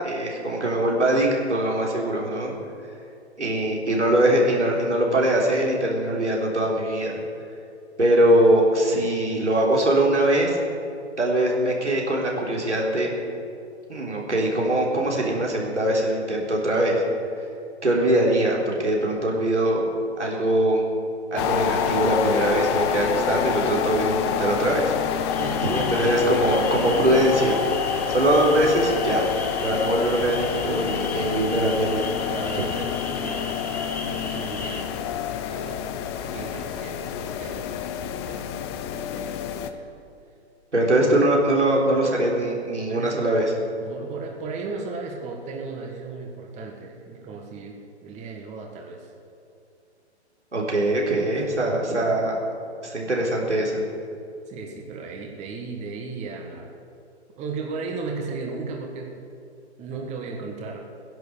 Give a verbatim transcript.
es como que me vuelva adicto, lo más seguro, ¿no? Y, y no lo deje, y no, y no lo pare de hacer y termino olvidando toda mi vida. Pero si lo hago solo una vez, tal vez me quede con la curiosidad de, "Mm, ok, ¿cómo, cómo sería una segunda vez si lo intento otra vez? ¿Qué olvidaría? Porque de pronto olvido algo, algo negativo la primera vez que me queda gustando y lo trato de intentar otra vez. ¿Sí? Entonces es como, como prudencia. Solo dos veces y ya. Para no volver a volver a Pero entonces tú no, no lo, no lo usarías ni, ni una sola vez. No, por, por ahí una sola vez cuando tenga una decisión muy importante, como si el día de mi boda tal vez. Ok, ok, está, está, está interesante eso. Sí, sí, pero ahí, de ahí, de ahí a... Aunque por ahí no me casaría nunca porque nunca voy a encontrar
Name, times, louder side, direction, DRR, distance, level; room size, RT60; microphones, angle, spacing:
voice 1, 0.0-2.5 3.4-7.1 8.0-10.6 11.2-13.1 13.9-17.0 17.8-19.9 20.2-20.8 21.3-24.9 25.6-27.6 28.1-29.3 29.6-32.0 40.7-43.5 50.5-52.4 52.8-53.7, right 1 dB, 85° right, -2 dB, 3.9 m, -22 dB
sound 1, 21.4-39.7, left 9 dB, 25° left, 0.7 m, -28 dB
sound 2, 25.3-34.8, left 2 dB, 5° left, 1.3 m, -37 dB
voice 2, 25.4-26.0 32.3-34.9 35.5-39.9 42.9-43.3 43.8-49.1 50.8-51.0 54.5-56.7 57.4-59.2 59.8-60.8, right 4 dB, 20° right, 1 dB, 1.7 m, -36 dB
18.5 x 10.5 x 7.1 m, 2.5 s
figure-of-eight pair, 125°, 34 cm